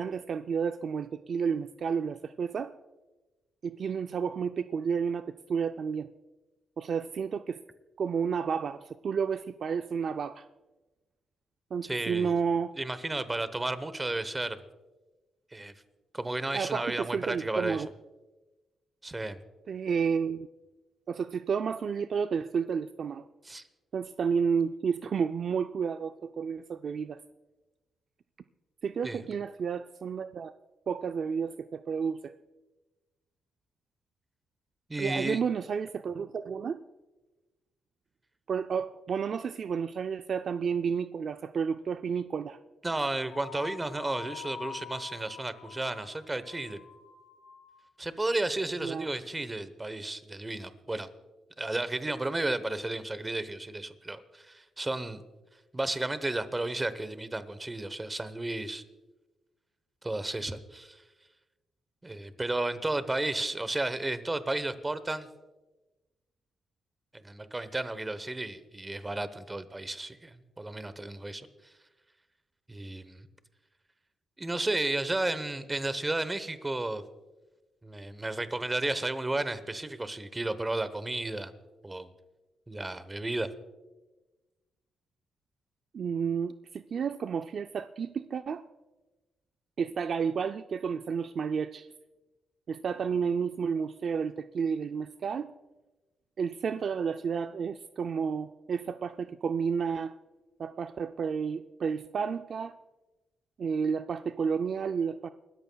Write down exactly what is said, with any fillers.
grandes cantidades como el tequila, el mezcal o la cerveza, y tiene un sabor muy peculiar y una textura también. O sea, siento que es como una baba, o sea, tú lo ves y parece una baba. Entonces, sí, si no... imagino que para tomar mucho debe ser, eh, como que no es una bebida muy práctica para eso. Sí. Eh, o sea, si tomas un litro te suelta el estómago. Entonces también sí es como muy cuidadoso con esas bebidas. Sí, creo sí. que aquí en la ciudad son de las pocas bebidas que se producen. ¿Y allá en Buenos Aires se produce alguna? Por, oh, bueno, no sé si Buenos Aires sea también vinícola, o sea, productor vinícola. No, en cuanto a vinos, no, eso se produce más en la zona cuyana, cerca de Chile. Se podría decir, en los sentidos que Chile es el país del vino. Bueno, a la Argentina en promedio le parecería un sacrilegio decir eso, pero son básicamente las provincias que limitan con Chile, o sea, San Luis, todas esas. Eh, pero en todo el país, o sea, en todo el país lo exportan, en el mercado interno quiero decir, y, y es barato en todo el país, así que por lo menos tenemos eso. Y, y no sé, allá en, en la Ciudad de México, ¿me, me recomendarías algún lugar en específico si quiero probar la comida o la bebida? Mm, si quieres como fiesta típica, está Garibaldi, que es donde están los mariachis. Está también ahí mismo el Museo del Tequila y del Mezcal. El centro de la ciudad es como esa parte que combina la parte pre, prehispánica, eh, la parte colonial y la parte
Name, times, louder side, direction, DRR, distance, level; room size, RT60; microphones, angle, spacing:
voice 1, 0.0-2.7 3.6-6.1 6.8-7.6 8.0-10.5 11.7-12.7 16.5-17.9 19.7-20.5 21.1-23.3 23.9-27.2 28.8-30.5 30.9-32.3 35.0-36.8 38.5-42.6 48.8-49.1 85.9-88.6 89.8-91.9 92.7-95.5 96.4-100.1 100.6-102.8 103.6-105.3, right 6 dB, 50° right, 9 dB, 0.3 m, -31 dB
voice 2, 11.8-12.3 12.8-14.6 15.5-15.7 16.1-17.8 19.0-19.4 23.5-23.6 29.0-29.2 34.9-35.4 42.8-46.8 48.0-51.1 51.6-55.2 55.7-58.8 60.0-61.0 62.0-65.3 67.2-71.5 72.7-73.3 74.4-77.0 77.8-81.5 81.8-82.1 82.7-83.5, right 2 dB, 15° right, 13 dB, 0.9 m, -33 dB
sound 1, 43.3-47.9, left 7 dB, 85° left, 1.1 m, -45 dB
29.0 x 14.0 x 2.3 m, 1.2 s
cardioid pair, 120°, 0 cm